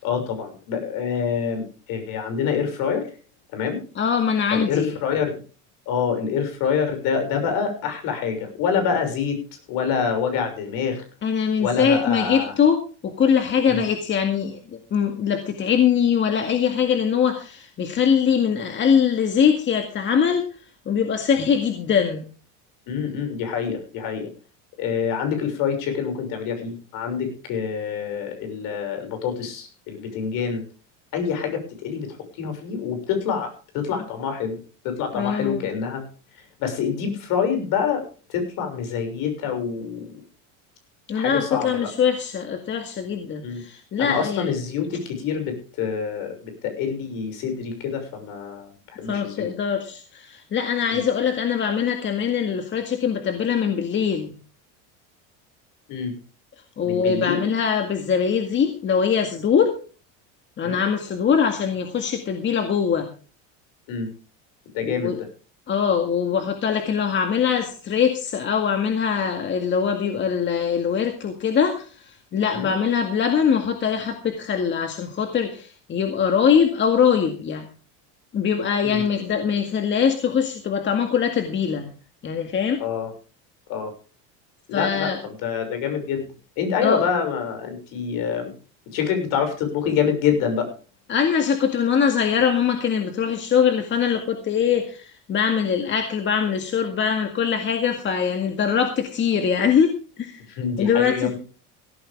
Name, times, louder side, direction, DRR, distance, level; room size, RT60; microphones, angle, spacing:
voice 1, 0.0-3.1 3.5-3.8 4.5-5.4 5.9-9.4 9.7-11.0 11.6-12.5 13.7-13.9 22.9-24.3 24.8-30.6 31.1-34.6 34.8-36.0 36.6-38.0 38.3-40.2 41.1-41.9 43.4-43.6 44.0-49.5 50.9-51.0 55.9-56.1 56.8-57.5 60.6-60.8 63.9-64.1 64.7-65.3 72.5-72.7 78.8-79.0 82.8-83.1 83.7-83.9 84.7-86.3 86.6-88.5 88.9-90.7 100.6-101.3, left 7 dB, 60° left, 5 dB, 6.6 m, -26 dB
voice 2, 4.0-4.9 11.2-20.4 20.9-22.2 35.1-35.6 41.1-44.4 49.1-54.3 56.8-59.7 60.6-63.1 64.8-65.2 65.7-77.7 78.3-81.9 82.2-82.8 84.7-85.2 86.8-87.1 91.1-99.9 100.2-101.3, left 7 dB, 30° left, 5 dB, 2.0 m, -22 dB
17.0 x 14.0 x 3.6 m, 0.37 s
supercardioid pair, 135°, 37 cm